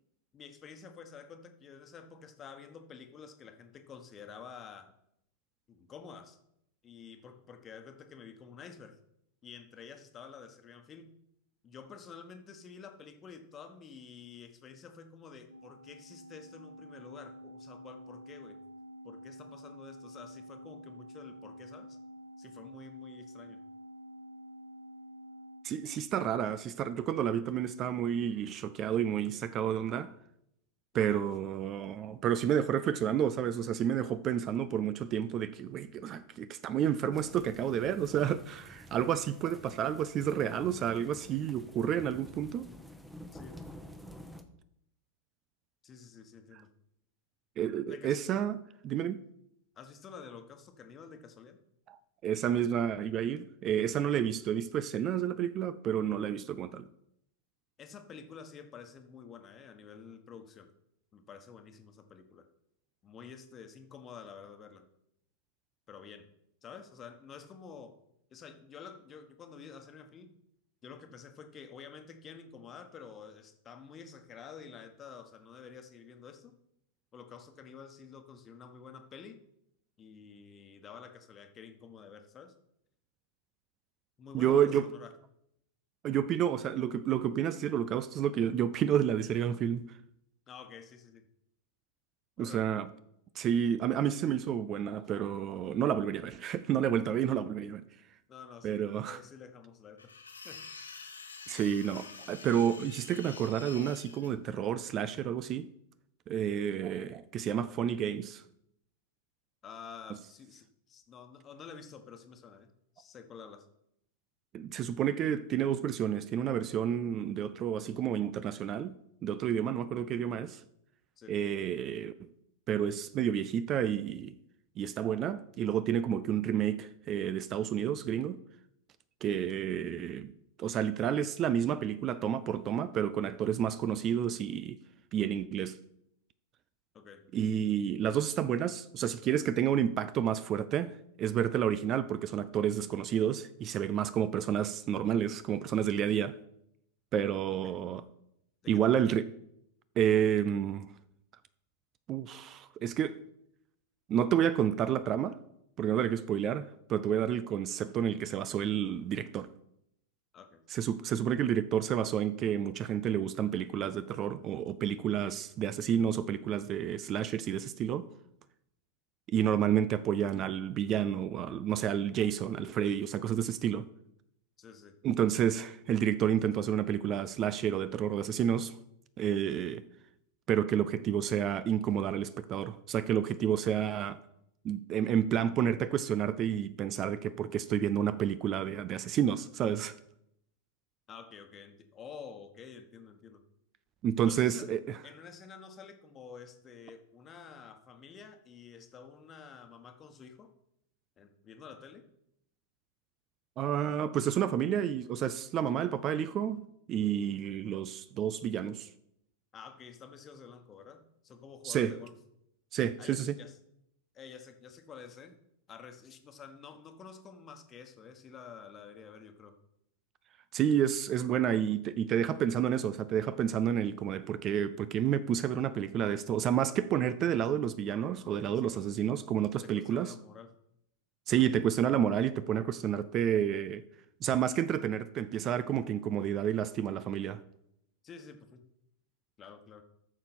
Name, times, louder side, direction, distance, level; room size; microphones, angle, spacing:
voice 1, 0.3-4.9 5.7-6.4 6.8-9.0 9.4-11.1 11.6-18.6 19.0-22.0 22.4-23.6 30.9-31.2 43.3-43.6 45.8-46.7 47.9-48.2 49.8-51.6 57.8-60.7 61.1-62.5 63.0-64.9 65.9-66.3 66.6-67.9 68.3-70.3 70.8-76.5 77.1-79.4 80.0-82.6 84.2-85.1 90.5-91.2 92.4-92.7 98.3-100.1 100.4-100.6 109.6-112.7 113.0-113.7 121.2-121.3 136.9-137.3 147.6-147.7 148.6-149.1 160.3-160.6 174.6-174.9 191.1-193.4 194.2-194.7 195.0-200.5 201.2-202.0 209.5-212.1 213.0-213.6 214.1-215.4 215.7-219.5 228.5-228.9 229.6-230.5 231.3-231.4 238.0-238.7 239.4-239.8, left 6 dB, 25° left, 1.3 m, -50 dB
Organ, 15.5-26.7, equal, 80° right, 0.7 m, -49 dB
voice 2, 25.6-30.1 30.9-42.7 47.6-48.6 48.8-49.2 51.9-52.0 52.2-56.9 84.3-84.9 86.0-89.8 92.4-92.9 93.3-97.8 98.6-99.2 101.5-105.7 106.3-108.4 114.5-119.0 119.2-120.6 121.3-122.1 122.7-124.4 124.8-128.4 129.2-130.3 130.6-134.8 135.1-135.8 137.3-146.4 147.1-148.0 148.7-149.2 150.0-150.9 152.1-153.2 154.1-155.4 155.8-159.5 160.7-168.1 169.3-173.9 175.0-178.8 179.2-179.8 180.5-184.2 184.6-189.9 194.0-195.0 203.6-206.6 206.9-208.9 211.6-212.0 212.7-213.4 220.5-230.1 231.3-233.8 234.2-237.4, right 9 dB, 30° right, 0.4 m, -30 dB
sound 1, 37.1-44.4, equal, ahead, 1.0 m, -50 dB
sound 2, 100.0-104.3, left 5 dB, 75° left, 1.3 m, -47 dB
14.0 x 6.7 x 4.3 m
figure-of-eight pair, 90°, 0 cm